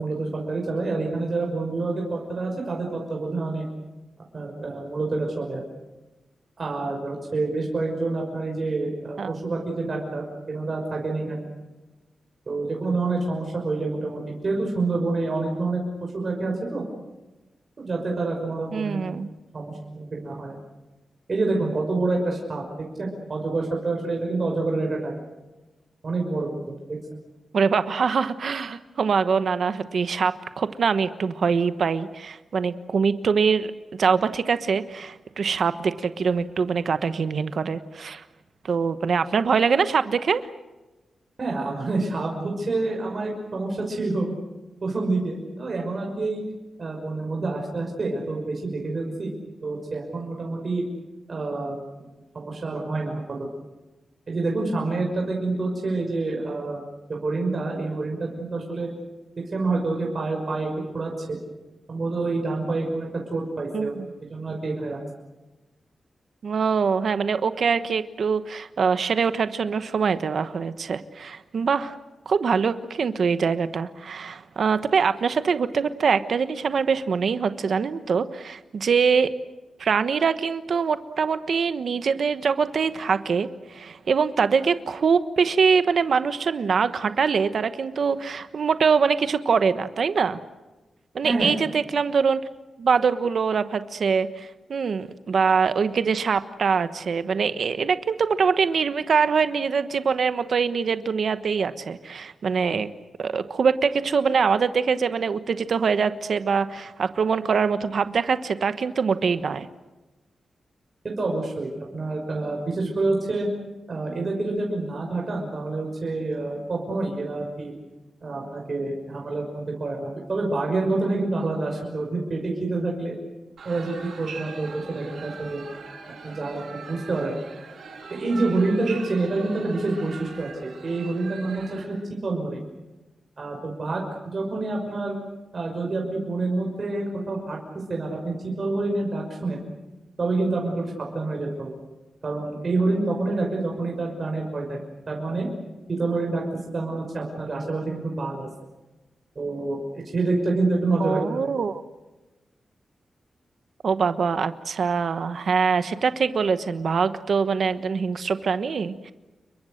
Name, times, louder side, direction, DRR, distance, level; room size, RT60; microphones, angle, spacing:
voice 1, 0.0-3.7 4.3-5.6 6.6-11.5 12.5-16.8 17.8-19.1 19.5-20.6 21.3-22.6 23.0-25.1 26.0-26.6 26.9-27.0 41.4-44.3 44.8-46.4 46.8-49.3 49.6-50.8 51.3-53.2 54.3-56.8 57.1-58.9 59.4-61.4 61.9-63.9 64.3-65.0 91.2-91.6 111.0-113.5 113.9-117.7 118.2-123.2 123.6-125.6 126.2-127.4 128.1-132.0 132.2-132.6 133.4-135.2 135.5-137.6 137.9-139.7 140.2-141.7 142.2-144.8 145.1-145.5 145.9-146.4 146.7-148.5 149.4-151.5, right 3 dB, 40° right, 0 dB, 5.9 m, -27 dB
voice 2, 18.7-19.3 27.5-33.7 34.0-38.2 38.6-40.4 63.7-64.1 66.4-72.0 72.3-79.3 79.8-90.4 91.1-92.4 92.8-102.9 103.2-109.7 151.0-151.8 153.8-159.1, right 5 dB, 60° right, 11 dB, 1.2 m, -23 dB
sound 1, 123.6-131.8, right 5 dB, 80° right, 7.8 m, -41 dB
30.0 x 23.5 x 6.7 m, 1.1 s
wide cardioid pair, 155°, 0 cm